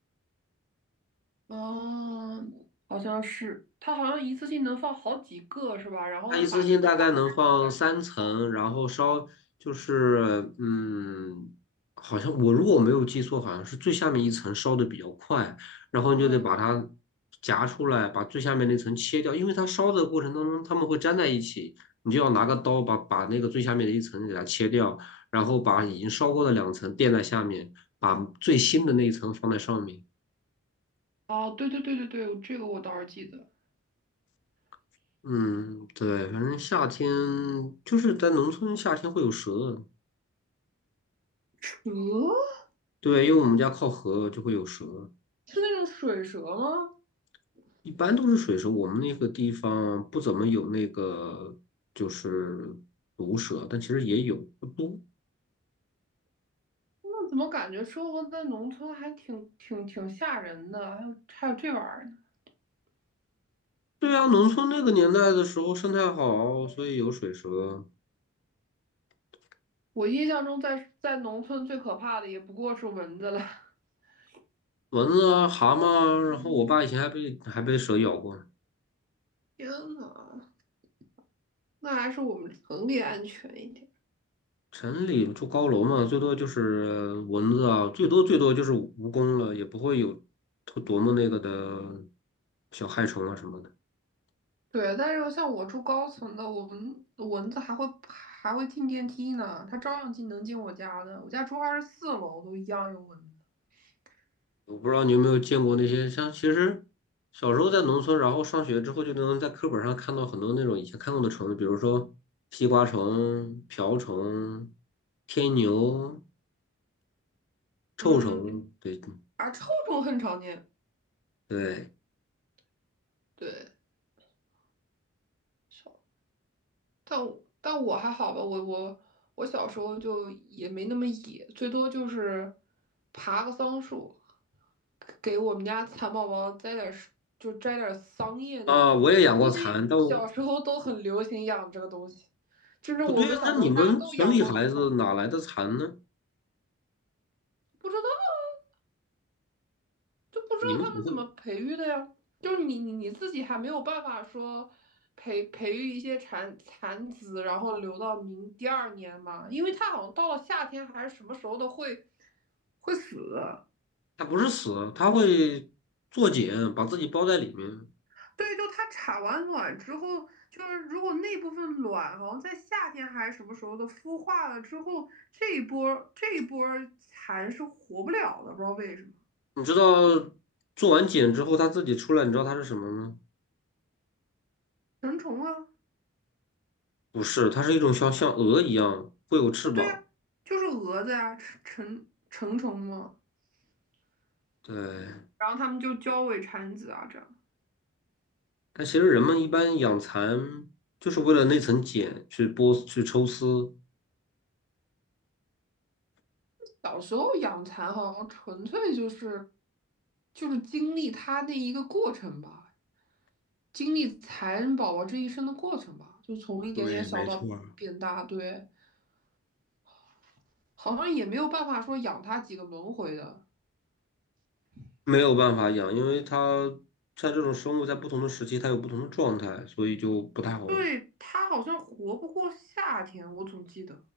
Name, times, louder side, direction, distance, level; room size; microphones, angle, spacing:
voice 1, 1.5-2.6 2.9-7.1 7.6-7.7 8.2-8.3 16.2-16.4 31.3-33.4 41.6-42.6 45.5-46.9 57.0-62.2 70.0-73.7 76.3-76.7 79.6-80.4 81.8-83.8 94.7-103.3 118.0-118.6 119.4-120.6 123.4-123.7 125.7-125.8 127.1-127.4 127.6-128.9 129.4-132.5 133.1-134.1 135.2-137.1 137.4-138.9 139.4-139.7 140.1-142.1 142.8-144.9 147.8-148.6 150.3-152.1 152.4-154.6 155.2-162.0 162.8-163.6 168.2-170.2 170.6-176.9 177.1-179.1 185.0-185.6 189.7-190.0 190.5-192.0 192.3-193.1 195.4-197.2 206.6-209.4 210.4-212.6 213.7-217.4 217.8-218.6 220.8-223.4 224.8-224.9 230.7-234.0, right 2 dB, 40° right, 0.6 m, -32 dB
voice 2, 6.3-9.3 9.6-11.5 12.0-16.9 17.4-21.7 22.0-27.7 28.0-30.0 35.2-39.8 43.0-45.1 47.8-51.6 52.0-52.8 53.2-55.0 64.0-67.8 74.9-78.4 84.7-90.2 90.8-92.1 92.7-93.7 104.7-106.8 107.4-112.1 112.5-114.7 115.3-116.2 118.0-119.2 121.5-121.9 138.7-140.2 143.1-146.0 150.6-151.2 164.2-165.7 166.1-167.8 179.6-180.3 180.8-183.2 187.1-189.9 194.7-195.2 198.8-200.7 201.0-203.7 216.8-217.6 225.1-226.8 227.2-230.8, left 5 dB, 55° left, 0.3 m, -25 dB
3.7 x 3.4 x 2.2 m
head